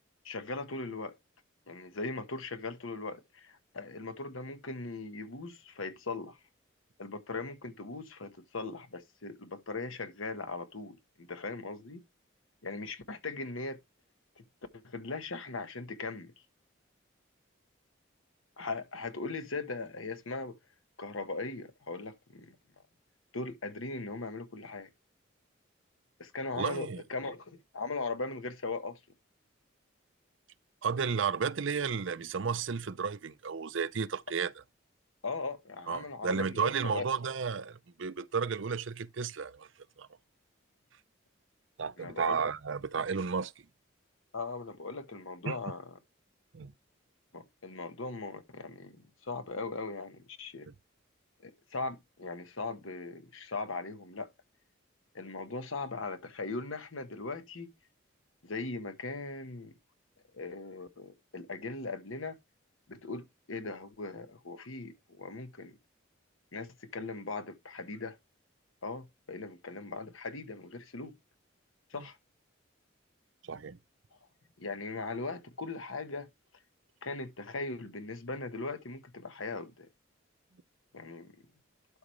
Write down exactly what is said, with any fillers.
شغالة طول الوقت، يعني زي موتور شغال طول الوقت. الموتور ده ممكن يبوظ فيتصلح، البطارية ممكن تبوظ فتتصلح، بس البطارية شغالة على طول. انت فاهم قصدي؟ يعني مش محتاج ان هي تاخد لها شحن عشان تكمل. ه- هتقولي ازاي؟ ده هي اسمها كهربائية. هقول لك، دول قادرين ان هم يعملوا كل حاجة، بس كانوا عملوا والله. كانوا عملوا عربية من غير سواق اصلا. اه، ده العربيات اللي هي اللي بيسموها السيلف درايفنج او ذاتيه القياده. اه اه اه، عملوا ده اللي عربية من غير متولي الموضوع سواق. ده ب- بالدرجه الاولى شركه تسلا، يعني انت تعرف، بتاع انا بقول بتاع لك، بتاع ايلون ماسك. اه انا بقول لك الموضوع، الموضوع م- يعني صعب قوي قوي، يعني مش صعب، يعني صعب، مش صعب عليهم لا، الموضوع صعب على تخيلنا احنا دلوقتي، زي ما كان آه، الأجيال اللي قبلنا بتقول ايه ده، هو هو في هو ممكن ناس تكلم بعض بحديدة؟ اه بقينا بنكلم بعض بحديدة من غير سلوك، صح؟ صحيح. يعني مع الوقت كل حاجة كانت تخيل بالنسبة لنا دلوقتي ممكن تبقى حياة قدام، يعني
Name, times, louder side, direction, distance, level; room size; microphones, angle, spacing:
voice 1, 0.2-1.1 1.7-6.4 7.0-12.0 12.6-13.8 14.4-14.5 14.7-16.3 18.6-20.6 21.0-22.6 23.3-24.9 26.2-29.0 35.2-37.1 42.0-42.4 44.3-46.0 47.3-50.7 51.4-54.3 55.1-57.7 58.4-59.7 60.3-62.4 62.9-65.8 66.5-68.2 68.8-71.2 71.9-72.2 74.6-76.3 77.0-79.9 80.9-81.3, left 3 dB, 85° left, 1.2 m, -39 dB
voice 2, 26.5-27.0 30.8-34.5 35.9-39.7 40.0-40.1 41.8-43.5 45.5-45.6 46.5-46.7 73.5-73.8, right 5 dB, 70° right, 0.6 m, -33 dB
12.0 x 5.0 x 3.1 m
head